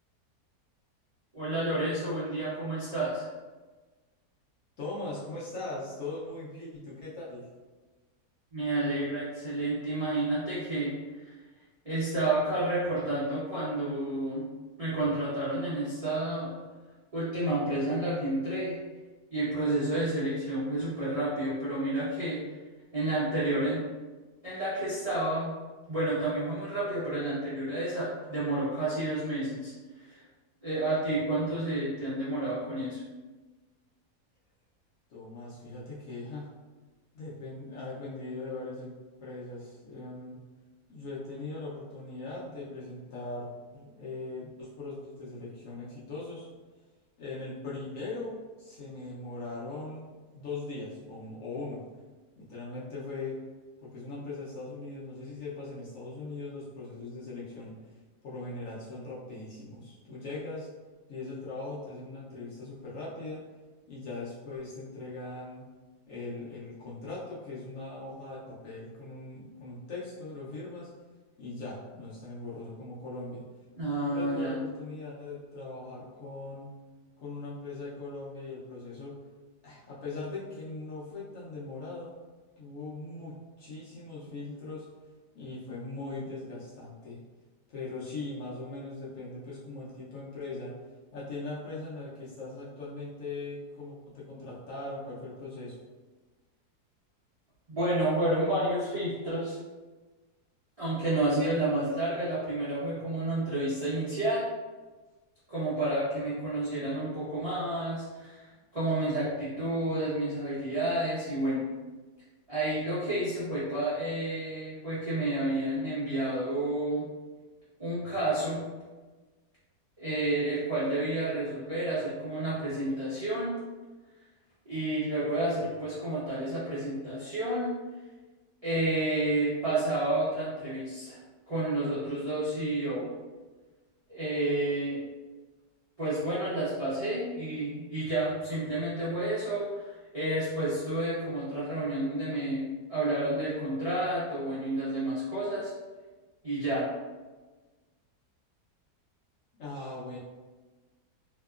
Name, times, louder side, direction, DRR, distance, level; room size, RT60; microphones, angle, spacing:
voice 1, 1.3-3.2 8.5-10.9 11.3-11.4 11.8-14.4 14.8-16.5 17.1-18.8 19.3-22.4 22.9-23.8 24.4-25.5 25.9-29.7 30.1-30.2 30.6-33.0 73.7-74.6 97.7-99.6 100.8-104.4 105.5-108.5 108.7-111.7 112.5-117.0 117.8-118.6 120.0-123.5 124.7-127.7 128.6-131.2 131.5-133.1 134.1-135.0 136.0-142.6 142.9-145.7 146.4-146.8, right 1 dB, 55° right, -11 dB, 0.4 m, -30 dB
voice 2, 4.8-7.5 35.1-36.5 37.1-38.9 39.2-40.4 40.9-46.5 47.2-51.8 52.4-53.4 53.8-57.8 58.2-60.7 61.1-63.4 63.9-65.7 66.1-70.9 71.4-73.4 74.1-76.7 77.2-79.2 79.6-82.1 82.6-84.9 85.3-87.2 87.7-90.8 91.1-95.8 149.6-150.2, left 2 dB, 65° left, -7 dB, 0.8 m, -40 dB
2.8 x 2.1 x 2.3 m, 1.3 s
omnidirectional pair, 1.7 m